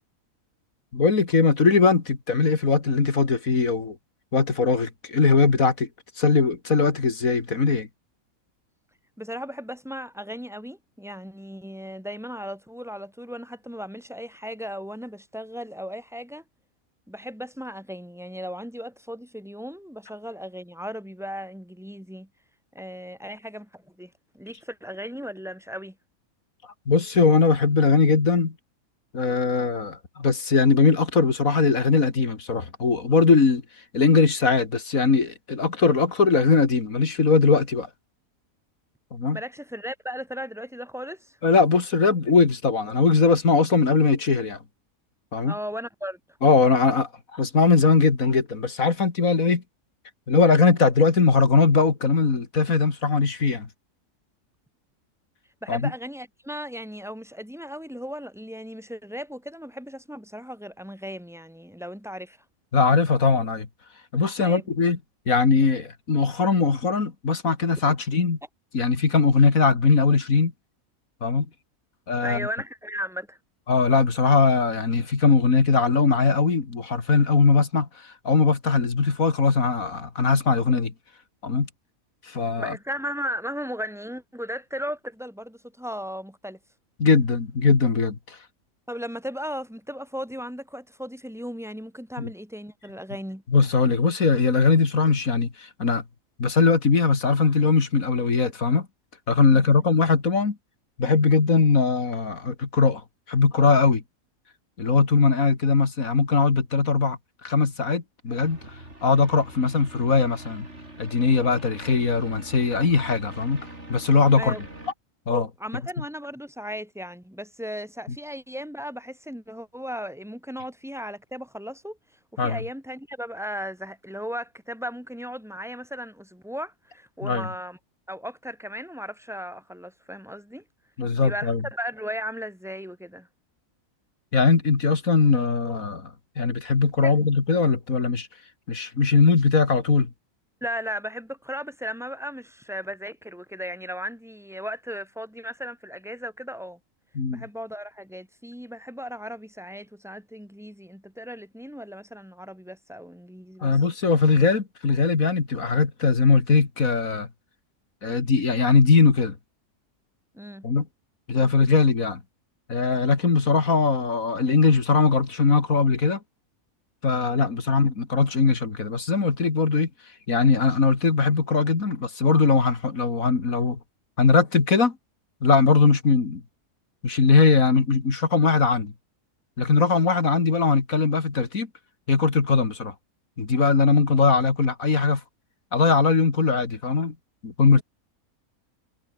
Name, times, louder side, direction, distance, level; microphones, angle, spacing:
voice 1, 0.9-4.0 4.3-5.9 6.2-7.9 26.9-28.5 29.1-33.6 33.9-37.9 39.1-39.4 41.4-44.6 45.3-45.5 46.4-49.6 50.3-53.7 55.7-55.9 62.7-63.7 64.1-65.0 65.3-68.4 68.7-70.5 71.2-71.5 72.1-72.5 73.7-77.9 78.2-80.9 81.4-81.7 82.3-82.7 87.0-88.4 92.2-92.3 93.5-96.0 96.4-98.9 99.3-100.6 101.0-103.0 103.3-104.0 104.8-108.6 109.0-110.7 111.0-114.5 115.3-115.5 122.4-122.6 127.2-127.5 131.0-131.6 134.3-138.3 138.7-140.1 147.1-147.4 153.6-157.3 158.0-159.4 160.6-160.9 161.3-162.2 162.7-166.2 167.0-169.9 170.3-173.8 174.2-174.9 175.4-176.4 177.0-178.9 179.6-181.7 182.1-182.9 183.4-185.2 185.7-187.2 187.4-187.8, left 4 dB, 70° left, 2.7 m, -20 dB
voice 2, 9.2-16.4 17.1-22.3 22.7-26.0 39.3-41.4 45.5-46.2 55.6-62.4 64.4-64.7 72.2-73.4 82.6-86.6 88.9-93.4 99.5-99.8 114.4-114.6 115.6-122.0 122.3-127.8 128.1-130.6 131.2-133.3 137.0-137.2 140.6-146.8 147.3-153.8 160.3-160.7, equal, ahead, 4.0 m, -36 dB
sound 1, 108.4-114.9, right 1 dB, 50° right, 7.2 m, -43 dB
omnidirectional pair, 1.5 m